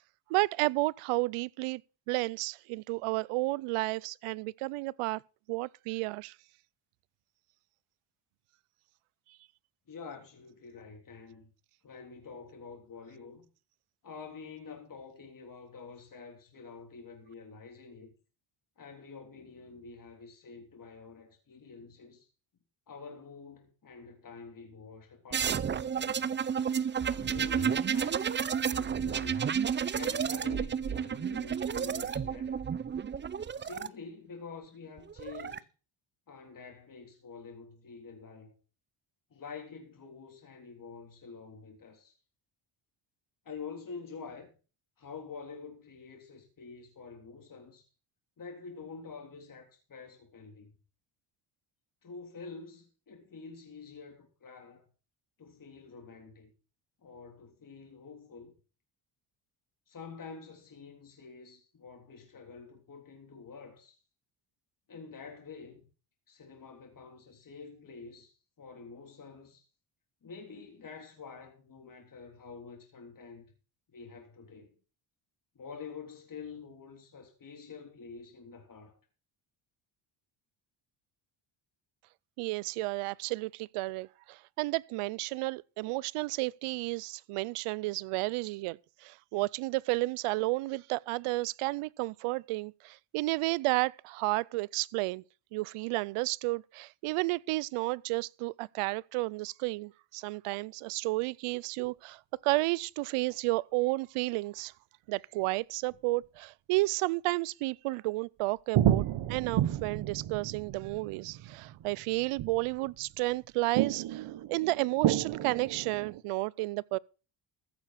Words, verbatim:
but about how deeply it blends into our own lives and becoming a part of what we are. You're absolutely right. And when we talk about Bollywood, uh, we end up talking about ourselves without even realizing it. Every opinion we have is shaped by our experiences, our mood, and the time we watched a particular film. Sometimes we start criticizing movies years later simply because we have changed, and that makes Bollywood feel alive, like it grows and evolves along with us. I also enjoy how Bollywood creates a space for emotions that we don't always express openly. Through films, it feels easier to cry, to feel romantic, or to feel hopeful. Sometimes a scene says what we struggle to put into words. In that way, cinema becomes a safe place for emotions. Maybe that's why, no matter how much content we have today, Bollywood still holds a special place in the heart. Yes, you are absolutely correct. And that mentional emotional safety is mentioned is very real. Watching the films alone with the others can be comforting in a way that hard to explain. You feel understood, even it is not just to a character on the screen. Sometimes a story gives you a courage to face your own feelings. That quiet support is sometimes people don't talk about enough when discussing the movies. I feel Bollywood's strength lies in the emotional connection, not in the per-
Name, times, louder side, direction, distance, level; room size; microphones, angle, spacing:
voice 1, 0.3-1.8 2.1-5.2 5.5-6.3 82.4-95.2 95.5-104.7 105.1-109.0 109.3-117.0, right 21 dB, 85° right, 0.6 m, -32 dB
voice 2, 9.9-11.5 11.8-13.5 14.0-18.1 18.8-22.3 22.9-26.3 26.7-26.8 27.1-29.5 29.9-32.7 33.6-35.7 36.3-38.5 39.3-42.1 43.4-44.5 45.0-47.9 48.4-50.8 52.0-54.8 55.4-56.5 57.0-58.5 59.9-64.0 64.9-65.9 66.3-69.7 70.2-73.5 73.9-74.7 75.5-79.0, left 5 dB, 40° left, 3.3 m, -47 dB
sound 1, 25.3-33.9 35.0-35.6, right 7 dB, 25° right, 0.5 m, -31 dB
sound 2, 101.8-101.9 103.3-103.4 105.9-106.0 108.7-113.3 113.7-116.2, right 12 dB, 65° right, 1.1 m, -31 dB
14.5 x 6.9 x 5.8 m
cardioid pair, 105°, 50 cm